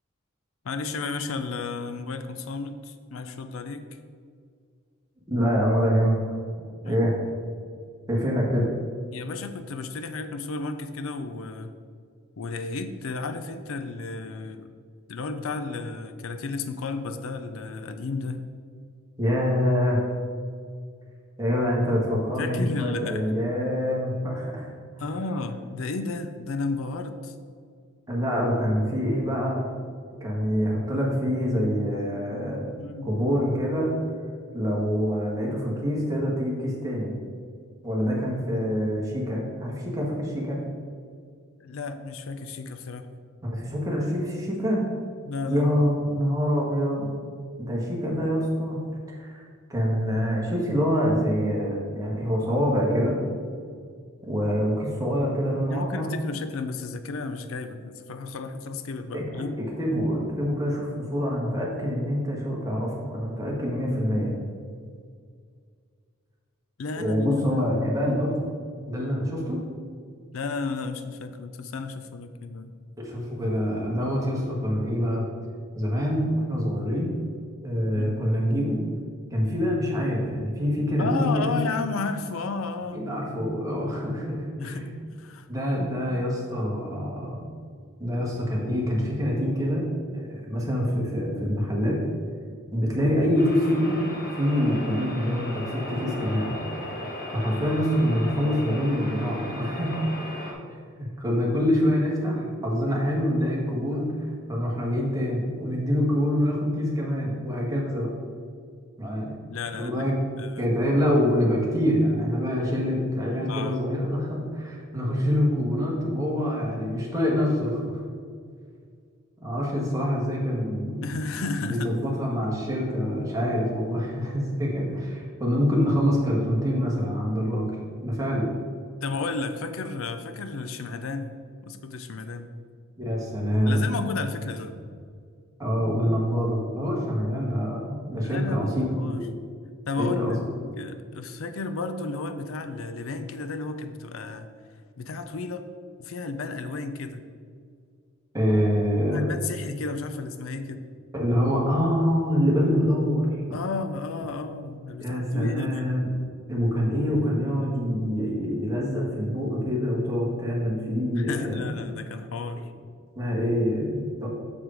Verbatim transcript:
معلش بقى يا باشا، الموبايل كان صامت، معلش رد عليك. لا يا عم ولا يهمك. ايه؟ ايه فينك كده؟ يا باشا كنت بشتري حاجات من السوبر ماركت كده و... ولقيت، عارف انت ال... اللي هو بتاع الكراتين اللي اسمه كالباس ده القديم ده. ياه. يا جدع انت بتفكرني فاكر بشوية ال... ايام. اه ده ايه ده ده انا انبهرت. لا، وكان في ايه بقى؟ كان يحط لك فيه زي آه، مم. كوبون كده. لو لقيته في الكيس تقدر تجيب كيس تاني. ولا ده كان في شيكا؟ عارف شيكا؟ فاكر شيكا؟ لا مش فاكر شيكا بصراحة. انت مش فاكر الشيبس شيكا؟ لا يا لا. نهار ابيض. ده شيكا ده يا اسطى. كان آه، شيبسي اللي هو زي آه، يعني هو صوابع كده. و- وكيس صغير كده لونه يعني ممكن احمر. افتكره شكلا بس الذاكرة مش جايبة، بس خلاص خلاص خلاص كبر بقى، اكتب ها. اكتبه اكتبه كده، شوف له صورة. انا متأكد ان انت شو تعرفه، انا متأكد مية في المية. لا انا وبص هو عباءة القطر. ده اللي انا شفته. لا لا لا مش فاكره، بس انا اشوفه لك كده. شوفه كده دوت يا اسطى. كان ايه بقى؟ زمان واحنا صغيرين آه كنا نجيبه. كان في بقى مش عارف يعني في في كراتين اه اه كده. يا عم عارفه، اه اه. اكيد عارفه اه. ده ده يا اسطى. ده يا اسطى كان ايه؟ كان في كراتين كده. آه، مثلا في في في المحلات بتلاقي اي كيس فيهم فيه كوبون اللي هو انت كسبت كيس كمان. فحرفيا يا اسطى كنا بنخلص العلبة بالبضاعة. كنا كل شوية نفتح حظنا حلو نلاقي الكوبون. فنروح راجعين تاني ونديله الكوبون وناخد كيس كمان وهكذا بقى. يعني لا لا لا. والله كانت أيام. لا، ونبقى كتير يعني احنا بقى شلة عيال كده اه صغيرة. نخش له الكوبونات وهو يعني مش طايق نفسه. معرفش الصراحة ازاي كان بيظبطها مع الشركة، مش عارف والله. ازاي كان. كنا ممكن نخلص كرتونتين مثلا عند الراجل ده فعلا. طب اقول لك، فاكر فاكر الشمعدان، بسكوت الشمعدان؟ يا لا زال سلام. موجود على فكره دلوقتي. اه واللمبادة اه الشمعدان ده. ده لا لا شركة ده أصيلة. حوار. طب اقول شركة لك، أصيلة. فاكر برضو اللي هو بتاع اللبان كده ده، اللي هو كانت بتبقى بتاعه طويله وفيها البان الوان كده، فيها آه. البان سحري كده، مش عارفه اللي اسمها ايه كده. اللي هو اه اللبان المدور. اه اه اه بتاعه يا طويله دي. سلام. وكان ايه وكان يقعد ي- ي- يلزق في البق كده وتقعد تعمل فيه لا آه، لا ده كان حوار. اسمها ايه؟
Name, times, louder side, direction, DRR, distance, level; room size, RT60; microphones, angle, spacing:
voice 1, 0.6-3.9 6.8-7.0 9.1-11.7 12.4-14.7 15.1-18.5 22.4-23.3 25.0-27.3 32.8-33.1 41.6-43.1 45.3-45.9 55.7-59.5 66.8-67.7 70.3-72.7 77.9-78.2 81.0-83.1 84.5-85.5 109.5-110.1 110.4-110.7 113.5-113.8 121.0-121.9 129.0-131.3 131.7-132.5 133.6-134.7 138.2-139.3 139.9-140.4 140.8-144.5 145.0-145.7 146.0-147.2 149.1-150.8 153.5-155.9 161.2-162.7, left 3 dB, 70° left, 9 dB, 0.5 m, -33 dB
voice 2, 5.3-6.2 6.8-7.1 8.1-8.6 19.2-20.1 21.4-24.7 25.0-25.1 28.1-29.7 30.2-32.7 33.0-33.9 34.5-37.2 37.8-40.6 43.4-44.8 45.5-47.1 47.6-48.8 49.1-49.4 49.7-53.2 54.2-56.1 59.1-59.5 59.8-64.3 66.9-68.4 68.9-69.6 73.0-75.2 75.7-77.1 77.6-78.8 79.3-81.6 82.9-84.9 85.5-87.4 88.0-89.9 90.1-92.0 92.7-94.1 94.4-96.6 97.3-100.2 101.0-104.1 104.5-108.1 109.0-109.3 109.7-110.1 110.6-118.0 119.4-121.1 121.7-127.8 128.0-128.5 133.0-134.0 135.6-139.4 140.0-140.3 148.3-149.3 151.1-153.6 155.0-156.1 156.5-161.7 163.2-164.3, equal, 15° right, -3 dB, 1.5 m, -25 dB
sound 1, 93.4-100.5, left 1 dB, 45° left, 1.3 m, -36 dB
7.1 x 4.7 x 5.1 m, 2.1 s
head